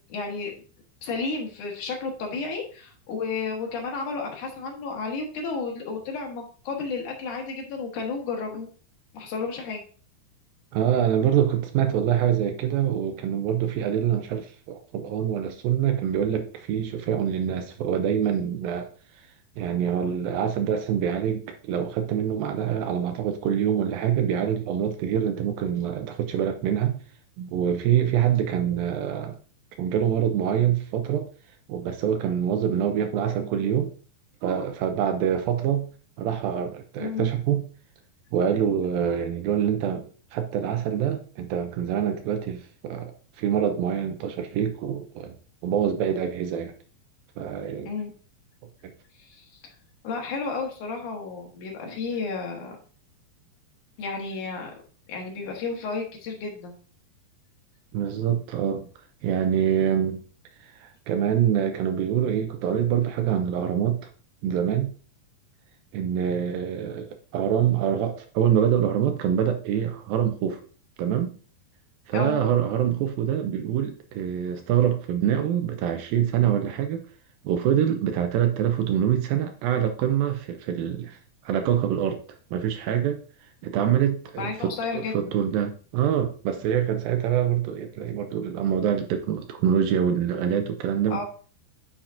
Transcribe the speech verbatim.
يعني سليم في في شكله الطبيعي، و- وكمان عملوا ابحاث عنه عليه وكده، و- وطلع م- قابل للاكل عادي جدا، وكلوه جربوه ما حصلهمش حاجه. اه انا برضو كنت سمعت والله حاجه زي كده، وكان برضو في ادله مش عارف القران ولا السنه كان بيقول لك في شفاء للناس، فهو دايما آه، يعني هو العسل ده اصلا بيعالج، لو خدت منه معلقه على ما اعتقد كل يوم ولا حاجه بيعالج امراض كتير انت ممكن ما تاخدش بالك منها. وفي في حد كان آه، كان جاله مرض معين في فتره، وبس هو كان مواظب ان هو بياكل عسل كل يوم. ف- فبعد فتره راح مم. اكتشفوا وقالوا آه، يعني لولا اللي انت خدت العسل ده انت كان زمانك دلوقتي في في مرض معين انتشر فيك و- وبوظ باقي الأجهزة يعني. ف مم. لا حلو قوي بصراحه، وبيبقى فيه يعني يعني بيبقى فيه فوائد كتير جدا. بالظبط اه. يعني كمان كانوا بيقولوا ايه، كنت قريت برضو حاجة عن الأهرامات زمان، إن أهرام أول ما بدأ الأهرامات كان بدأ ايه هرم خوفو. تمام. اه. فهرم خوفو ده بيقول آه، استغرق في بنائه بتاع عشرين سنة ولا حاجة، وفضل بتاع تلات آلاف وتمنمية سنة أعلى قمة في, في ال... على كوكب الأرض. مفيش حاجة اتعملت مع في انه الط- قصير في جدا. الطول ده. اه بس هي كانت ساعتها بقى برضه إيه، تلاقي برضه الموضوع التكنو- التكنولوجيا والآلات والكلام ده اه.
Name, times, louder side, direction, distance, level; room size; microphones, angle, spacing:
voice 1, 0.1-0.5 1.0-8.7 9.1-9.8 37.0-37.3 47.9-48.1 49.2-49.5 50.0-52.8 54.0-54.7 55.1-56.7 72.1-72.4 84.4-85.3 91.1-91.2, left 4 dB, 65° left, 2.6 m, -32 dB
voice 2, 10.7-18.9 19.6-27.0 27.4-29.4 29.8-31.3 31.7-33.9 34.4-35.9 36.2-37.6 38.3-40.1 40.3-45.4 45.6-46.7 47.4-47.9 48.8-48.9 57.9-58.9 59.2-60.2 60.6-64.0 64.4-64.9 65.9-70.6 71.0-71.3 72.1-77.1 77.4-81.2 81.5-82.2 82.5-83.2 83.6-91.2, right 9 dB, 80° right, 2.4 m, -25 dB
10.0 x 5.8 x 2.6 m
omnidirectional pair, 4.3 m